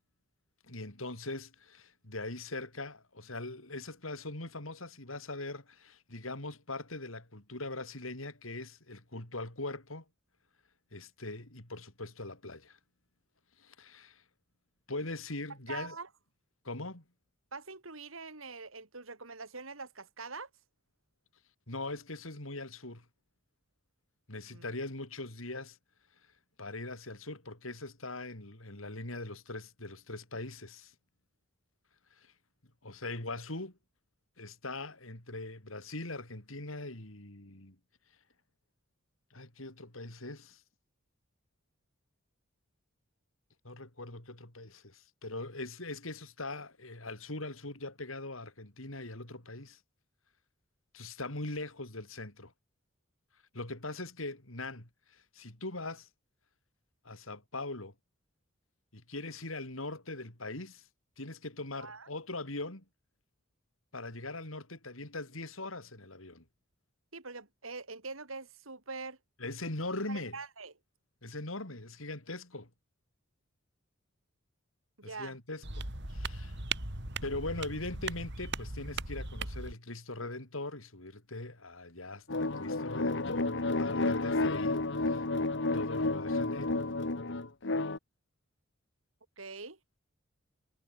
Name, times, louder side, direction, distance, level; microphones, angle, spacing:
voice 1, 0.6-10.0 10.9-12.8 13.6-14.2 14.9-15.9 16.6-17.0 21.7-23.0 24.3-25.8 26.6-30.9 32.2-32.3 32.8-33.8 34.4-37.8 39.3-40.6 43.6-49.8 50.9-52.5 53.5-56.1 57.0-57.9 58.9-60.9 61.2-62.8 63.9-66.4 69.4-70.3 71.2-72.7 75.0-76.5 77.2-85.2 85.7-86.8, left 2 dB, 85° left, 5.0 m, -41 dB
voice 2, 15.7-16.1 17.5-20.5 24.5-24.6 61.8-62.1 67.1-69.2 70.1-70.7 75.0-75.3 89.4-89.8, right 4 dB, 90° right, 4.0 m, -44 dB
sound 1, 75.6-79.7, right 3 dB, 60° right, 5.1 m, -38 dB
sound 2, 82.3-88.0, left 2 dB, 65° left, 1.6 m, -31 dB
head